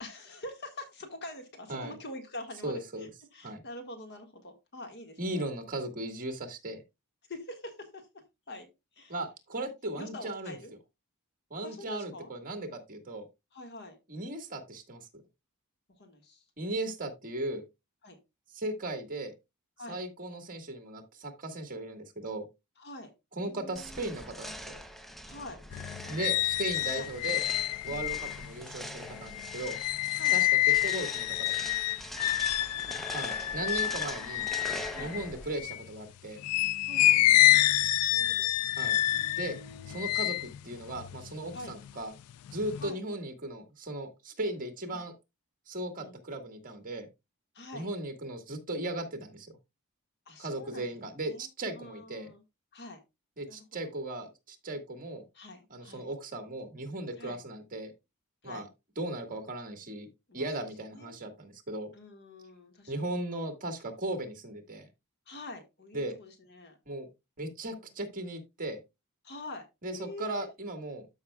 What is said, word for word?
そこからですか？そこの教育から始まる。そうです、そうです。はい。なるほど、なるほど。ああ、いいですね。イーロンの家族移住させて。はい。まあ、これってワンチャンあるんですよ。ワンチャンあるってこれなんでかっていうと、はいはい。イニエスタって知ってます？わかんないです。イニエスタっていう、はい、世界で最高の選手にもなったサッカー選手がいるんですけど、はい、この方スペインの方なんですよ。はい、で、スペイン代表でワールドカップも優勝してる方なんですけど、はい、確か決勝ゴール決めた方です。何年か前に日本でプレーしたことがあって、はい、でその家族っていうのが、まあ、その奥さんとか、はい、ずっと日本に行くの、そのスペインで一番すごかったクラブにいたので、はい、日本に行くのをずっと嫌がってたんですよ、家族全員が。でちっちゃい子もいて、はい、でちっちゃい子がちっちゃい子も、はい、あのその奥さんも日本で暮らすなんて、はい、まあどうなるかわからないし嫌だみたいな話だったんですけど、日本の確か神戸に住んでて、はい、で、いいとこですね。もうめちゃくちゃ気に入って、はい、でそっから今も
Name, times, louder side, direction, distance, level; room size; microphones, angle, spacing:
voice 1, 0.0-5.5 7.3-8.1 8.5-8.7 8.9-9.1 9.9-10.7 11.6-12.3 13.5-14.0 16.0-16.5 18.0-18.2 19.8-20.0 22.8-23.1 23.5-24.1 25.2-25.6 26.0-26.4 27.0-27.1 27.8-28.1 30.2-30.4 32.5-33.4 33.9-35.1 36.9-37.5 38.1-38.5 39.1-40.1 41.5-41.7 42.8-43.0 44.9-45.1 46.0-46.2 47.5-47.9 50.2-50.9 51.2-51.5 51.7-52.4 52.7-53.0 53.4-54.0 55.3-56.1 57.2-57.4 58.4-58.6 60.3-60.5 60.9-61.2 61.9-62.9 65.2-66.8 67.7-67.9 69.2-69.7 69.9-70.5, left 2 dB, 50° left, 1.7 m, -46 dB
voice 2, 2.6-3.1 3.4-3.6 5.2-6.8 9.1-10.6 11.5-13.3 14.1-15.2 16.6-17.6 18.5-19.3 19.9-22.5 23.4-24.8 26.1-27.4 27.8-29.8 30.3-31.8 33.1-34.5 35.0-36.4 38.8-39.0 39.4-39.6 39.9-42.1 42.5-45.1 45.7-47.1 47.7-49.5 50.4-52.3 53.4-55.2 55.7-57.9 58.4-58.7 59.0-60.1 60.3-61.9 62.9-64.9 65.9-66.2 66.9-67.1 67.4-68.8 69.8-71.1, right 1 dB, 40° right, 1.8 m, -37 dB
sound 1, 23.8-35.6, equal, ahead, 0.7 m, -43 dB
sound 2, 25.7-35.9 36.4-41.9 42.3-42.9, left 15 dB, 80° left, 0.3 m, -28 dB
13.0 x 5.5 x 2.3 m
head